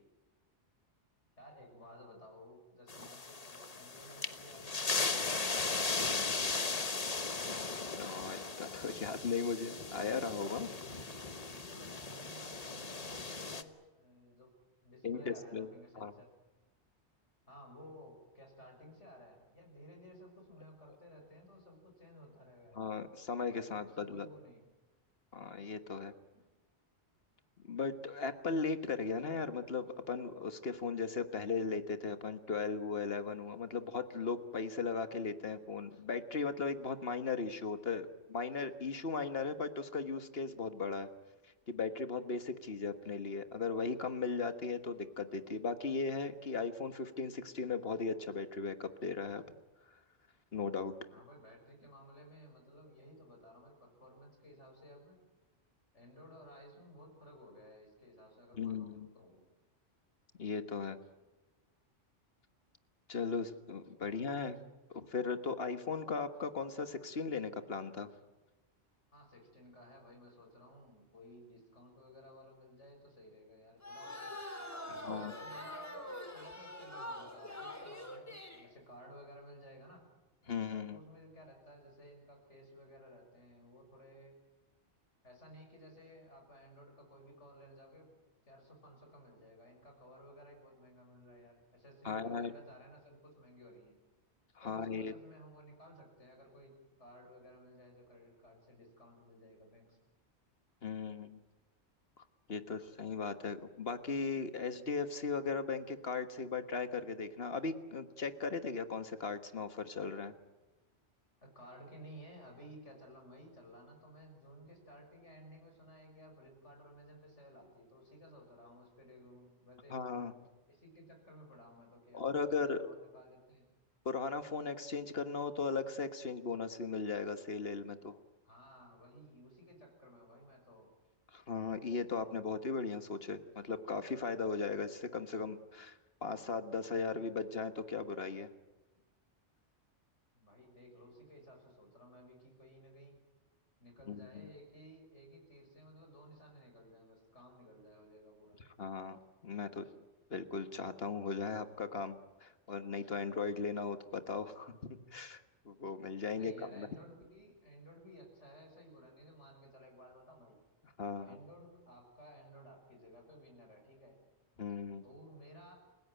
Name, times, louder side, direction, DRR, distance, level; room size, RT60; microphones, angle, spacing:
voice 1, 1.4-5.9 6.3-6.8 10.8-14.5 14.8-16.3 17.5-22.8 23.8-24.6 51.1-55.2 55.9-59.4 64.0-64.3 69.1-74.1 74.9-76.0 76.3-80.1 80.9-84.4 85.2-88.1 88.5-94.0 94.6-96.7 97.0-100.0 111.4-120.0 120.7-123.7 128.4-130.9 140.3-143.2 143.8-148.6 156.3-160.6 161.2-164.2 165.0-165.7, equal, 90° left, 3 dB, 6.6 m, -56 dB
sound 1, 2.9-13.6, left 4 dB, 35° left, 1.3 m, -37 dB
voice 2, 8.0-10.7 15.0-15.7 16.0-16.1 22.7-24.3 25.3-26.1 27.7-41.1 41.7-49.4 50.5-50.9 58.5-59.1 60.4-61.0 63.1-64.6 64.9-68.1 74.9-75.3 80.5-81.0 92.0-92.5 94.6-95.1 100.8-101.4 102.5-110.3 119.9-120.3 122.1-122.8 124.0-128.2 131.3-135.9 136.2-138.5 144.1-144.5 148.8-149.8 150.3-154.8 155.1-156.9 161.0-161.4 164.6-165.0, left 4 dB, 60° left, 10 dB, 1.7 m, -37 dB
sound 2, 73.8-78.7, left 1 dB, 15° left, 3.2 m, -45 dB
29.0 x 17.0 x 9.1 m, 1.1 s
omnidirectional pair, 1.2 m